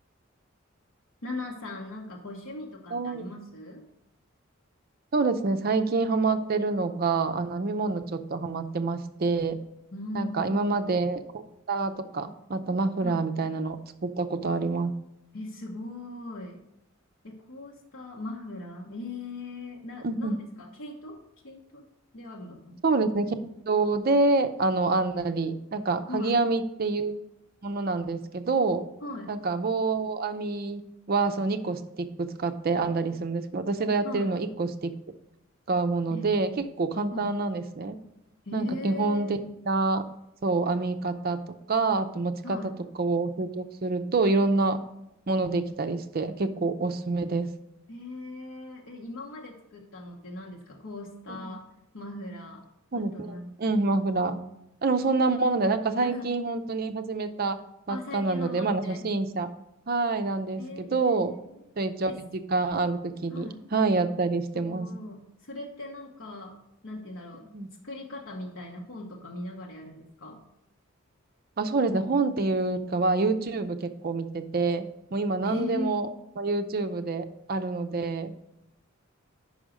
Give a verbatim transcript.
ナナさん、なんかご趣味とかってあります？そうですね、最近ハマってるのが、あの編み物ちょっとハマってまして、うーなんか今ん。までコーターとか、あとマフラーみはたいなのを作ったことあります。い。え、すごい。え、コースター、マフラー、えー、な、うんうん。なんですか？毛糸毛糸で編むの？そうですね、検討であの編んだり、なんかは鍵編みっていうものなんですけど、い。はい。なんか棒編みはそのにこスティック使って編んだりするんですけど、私がやってるのはい。いっこスティック使うもい。えので、結構簡単はなんですね。い。なんか基本的えな、そう、編み方とか、あと持ちー、方とはかを習得するといろんなものできたりして結構おすすめです。い。えー、え、今まで作ったのって何ですか？コースター、マフラー、あそうですね。となん、うん、マフラー。でもそんなもので、なんか最近本当に始めたばあ、っか最近ハなので、まだ初マって。心者、はい、なんでえすけー、ど、一応え、時間あるときに、はい。はい、やったりしてます。おー、それってなんか、なんて言うんだろう、作り方みたいな本とか見ながらやるんですか？あ、そうですね。本っていうかは YouTube 結構見てて、もう今え何でー、もまあ YouTube であるので、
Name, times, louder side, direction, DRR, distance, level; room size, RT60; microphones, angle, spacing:
voice 1, 1.2-3.8 9.9-10.7 13.0-13.2 15.3-16.6 17.2-21.2 21.4-21.8 22.1-22.8 26.1-26.4 29.0-29.3 34.0-34.3 36.1-36.3 37.1-37.4 38.5-39.4 42.4-42.7 47.9-51.6 51.9-52.6 52.9-53.5 56.0-56.3 57.9-59.0 60.6-61.2 62.1-62.2 63.3-63.6 64.5-66.5 66.8-67.4 67.8-70.4 75.4-76.0, left 2 dB, 70° left, -1 dB, 1.0 m, -39 dB
voice 2, 2.9-3.2 5.1-9.6 10.1-11.2 11.7-14.9 20.0-20.4 22.8-23.3 23.7-27.1 27.6-28.8 29.3-34.9 35.7-36.5 36.8-38.0 38.5-39.4 39.7-40.0 40.4-41.4 41.7-42.6 43.0-44.8 45.3-47.5 51.3-51.6 52.9-54.4 54.8-57.6 57.9-59.5 59.9-61.3 61.8-64.9 67.5-67.7 71.6-76.1 76.4-78.3, right 3 dB, 45° right, 10 dB, 0.5 m, -27 dB
5.5 x 4.9 x 6.3 m, 0.85 s
head